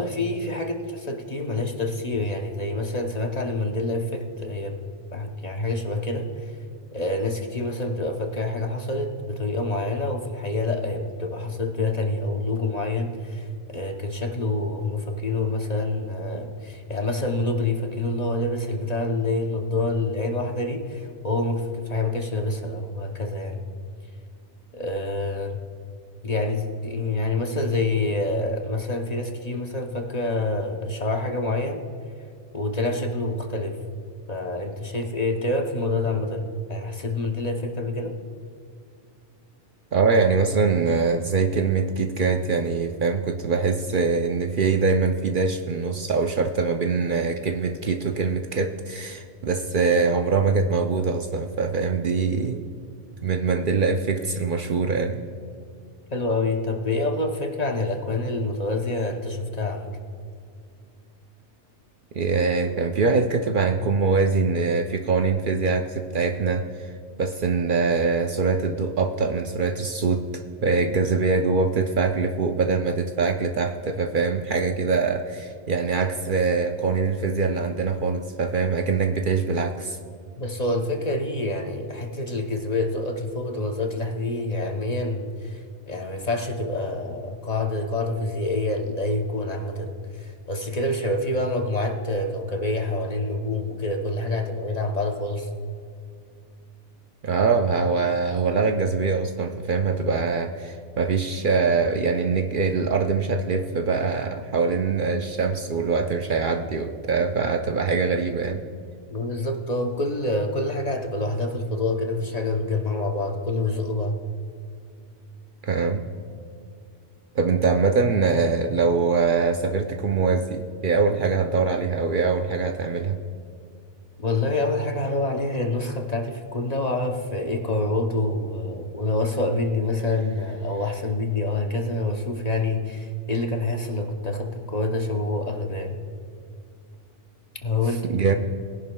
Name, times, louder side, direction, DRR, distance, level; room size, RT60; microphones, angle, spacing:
voice 1, 0.0-4.8 5.1-6.5 6.9-23.6 24.7-25.6 26.2-31.8 32.5-33.8 34.3-38.2 56.1-60.0 80.4-95.5 107.9-108.0 109.1-114.2 124.2-136.0 137.6-138.1, left 2 dB, 40° left, 4 dB, 0.8 m, -27 dB
voice 2, 39.9-52.6 53.2-55.2 62.2-66.9 67.2-80.0 97.2-108.6 115.6-116.0 117.3-123.2 138.1-138.4, right 4 dB, 55° right, 5 dB, 0.7 m, -23 dB
20.5 x 10.5 x 2.2 m, 2.3 s
omnidirectional pair, 1.2 m